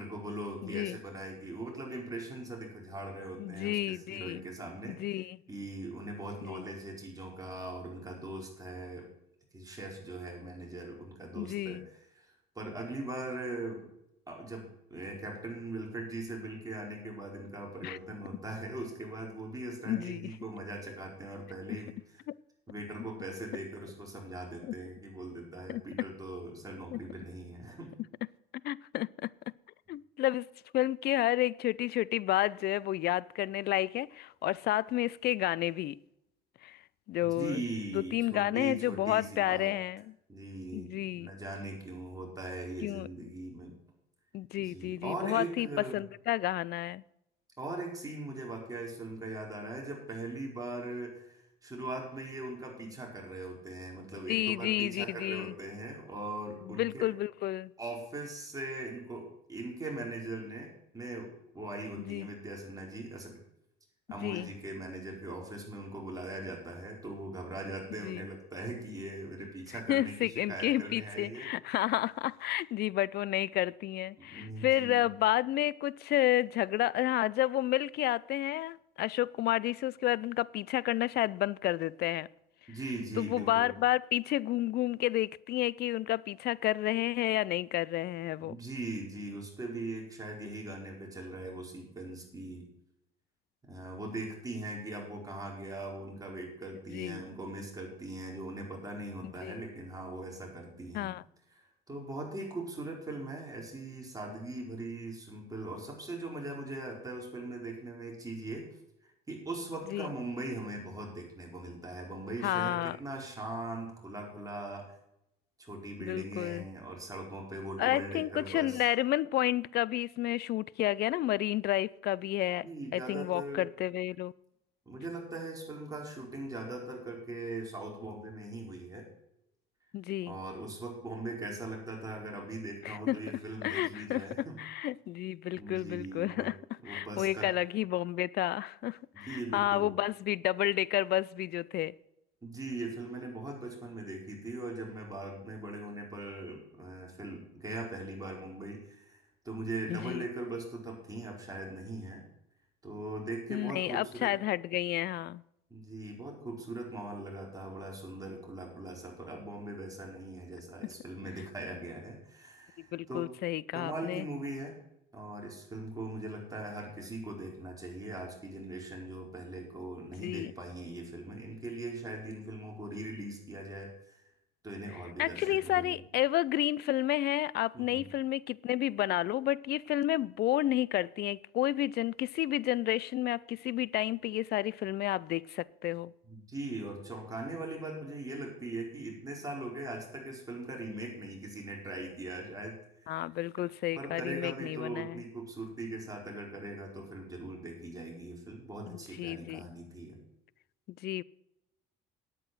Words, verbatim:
मेरे को बोलो कि ऐसे जी। बनाएगी, वो मतलब इंप्रेशन सा दिख झाड़ रहे होते हैं जी उसके जी हीरोइन के सामने जी कि उन्हें बहुत जी नॉलेज है चीजों का, और उनका दोस्त है कि शेफ जो है मैनेजर उनका जी दोस्त है। पर अगली बार अ, जब कैप्टन विल्फ्रेड जी से मिलके आने के बाद इनका परिवर्तन होता है, उसके बाद वो भी जी अस्टानी जी को मजा चखाते हैं और पहले ही वेटर को पैसे देकर उसको समझा देते हैं, कि बोल देता है पीटर तो सर नौकरी पे नहीं है। मतलब इस फिल्म की हर एक छोटी छोटी बात जो है वो याद करने लायक है। और साथ में इसके गाने भी, जो दो जी, तीन गाने हैं छोटी जो छोटी बहुत सी प्यारे बात। हैं। जी, जी। न जाने क्यों होता है ये क्यों। जिंदगी में। जी जी जी, जी और बहुत एक ही पसंदीदा गाना है। और एक सीन मुझे वाकया इस फिल्म का याद आ रहा है, जब पहली बार शुरुआत में ये उनका पीछा कर रहे होते हैं, मतलब जी एक दो बार जी पीछा जी कर जी, रहे होते हैं, और उनके बिल्कुल बिल्कुल। ऑफिस से इनको, इनके मैनेजर ने ने वो आई होती जी है विद्या सिन्हा जी, असल जी अमोल जी के मैनेजर के ऑफिस में उनको बुलाया जाता है, तो वो घबरा जाते हैं, जी। उन्हें लगता है कि ये मेरे पीछा करने की सेकंड शिकायत के करने पीछे। आई है। हाँ जी, बट वो नहीं करती हैं। फिर अ, जी बाद में कुछ अ, झगड़ा, हाँ, जब वो मिल के आते हैं अशोक कुमार जी से, उसके बाद उनका पीछा करना शायद बंद कर देते हैं। जी तो जी, वो जब बार बार पीछे घूम घूम के देखती हैं कि उनका पीछा कर रहे हैं या नहीं कर रहे हैं वो। जी जी, उस पे भी एक शायद यही गाने पे चल रहा है वो सीक्वेंस की, अ, वो देखती हैं कि अब वो कहाँ गया, वो उनका वेट करती जी हैं, उनको मिस करती हैं, जो उन्हें पता नहीं होता है, जी। लेकिन हाँ वो ऐसा करती हैं। हाँ तो बहुत ही खूबसूरत फिल्म है, ऐसी सादगी भरी सिंपल, और सबसे जो मजा मुझे आता है उस फिल्म में देखने में एक चीज ये, कि उस वक्त जी। का मुंबई हमें बहुत देखने को मिलता है। मुंबई शहर हाँ कितना शांत, खुला खुला, छोटी बिल्कुल। बिल्डिंगें और सड़कों पे वो और आई डबल थिंक डेकर कुछ बस। नरीमन पॉइंट का भी इसमें शूट किया गया ना, मरीन ड्राइव का भी है। जी, आई थिंक ज्यादातर वॉक करते हुए ये लोग। मुझे लगता है इस फिल्म का शूटिंग ज्यादातर करके साउथ बॉम्बे में ही हुई है। जी। और उस वक्त बॉम्बे कैसा लगता था अगर अभी देखना हो तो ये फिल्म देख ली जाए। जी बिल्कुल जी, बिल्कुल। वो वो वो बस एक का। अलग ही बॉम्बे था। जी हाँ, बिल्कुल। वो बस भी, डबल डेकर बस भी जो थे। जी, ये फिल्म मैंने बहुत बचपन में देखी थी, और जब मैं बाद में बड़े होने पर अ, फिल्म गया पहली बार मुंबई, तो मुझे जी। डबल डेकर बस तो तब थी, अब शायद नहीं है, तो देख के बहुत नहीं, अब शायद खूबसूरत। हट गई है, हाँ। जी, बहुत खूबसूरत माहौल लगा था, बड़ा सुंदर खुला खुला सा, पर अब बॉम्बे वैसा नहीं है जैसा इस फिल्म में दिखाया गया है। जी तो बिल्कुल सही कहा कमाल की आपने। मूवी है, और इस फिल्म को मुझे लगता है हर किसी को देखना चाहिए। आज की जनरेशन जो पहले को नहीं देख जी। पाई है ये फिल्में, इनके लिए शायद इन फिल्मों को री रिलीज किया जाए तो इन्हें और भी एक्चुअली ये दर्शक सारी मिलेंगे। एवरग्रीन फिल्में हैं, आप नई हम्म। फिल्में कितने भी बना लो, बट ये फिल्में बोर नहीं करती हैं। कोई भी जन, किसी भी जनरेशन में, आप किसी भी टाइम पे ये सारी फिल्में आप देख सकते हो। जी, और चौंकाने वाली बात मुझे ये लगती है कि इतने साल हो गए आज तक इस फिल्म का रीमेक नहीं किसी ने ट्राई किया शायद। हाँ बिल्कुल सही पर कहा, करेगा रीमेक भी नहीं तो बना है। उतनी खूबसूरती के साथ, अगर करेगा तो फिर जरूर देखी जाएगी ये फिल्म, बहुत अच्छी जी प्यारी जी कहानी थी। जी।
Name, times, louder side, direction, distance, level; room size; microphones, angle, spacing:
voice 1, 0.0-5.0 5.5-9.1 9.5-12.3 12.5-13.9 14.3-22.2 22.7-27.9 37.2-39.7 40.3-43.7 44.6-46.0 47.6-57.1 57.8-63.4 64.1-71.5 74.2-75.0 82.7-83.7 88.4-92.7 93.7-101.1 101.5-108.7 109.3-114.8 115.6-118.8 122.6-123.7 124.9-129.1 130.3-134.6 135.5-136.5 136.8-137.5 139.1-140.0 142.4-149.2 149.4-152.3 152.8-154.3 155.7-163.3 163.7-164.7 165.1-174.2 174.6-176.0 177.7-178.0 186.3-193.1 194.0-200.2, right 2 dB, 20° right, 4.6 m, -41 dB
voice 2, 0.6-1.0 3.4-4.4 4.9-5.4 6.4-6.7 11.4-11.9 17.8-18.0 19.9-20.3 22.3-22.4 24.6-24.7 25.7-26.1 26.9-27.0 28.6-29.3 29.9-30.5 30.7-36.0 36.6-36.8 37.1-37.6 37.9-40.1 40.7-41.3 42.8-43.1 44.3-47.0 54.3-55.5 56.7-57.7 62.0-62.3 64.2-64.5 68.0-68.2 69.9-82.3 83.2-88.5 96.9-97.2 99.4-99.6 100.9-101.2 109.9-110.1 112.4-113.0 116.0-116.7 117.8-122.7 122.9-124.3 129.9-130.4 132.8-133.2 133.6-136.6 136.9-141.9 149.9-150.3 153.5-155.4 162.9-164.3 170.2-170.5 175.2-186.1 193.1-195.2 198.9-199.7 201.0-201.2, left 15 dB, 60° left, 0.4 m, -31 dB
9.7 x 8.7 x 6.3 m
supercardioid pair, 80°, 18 cm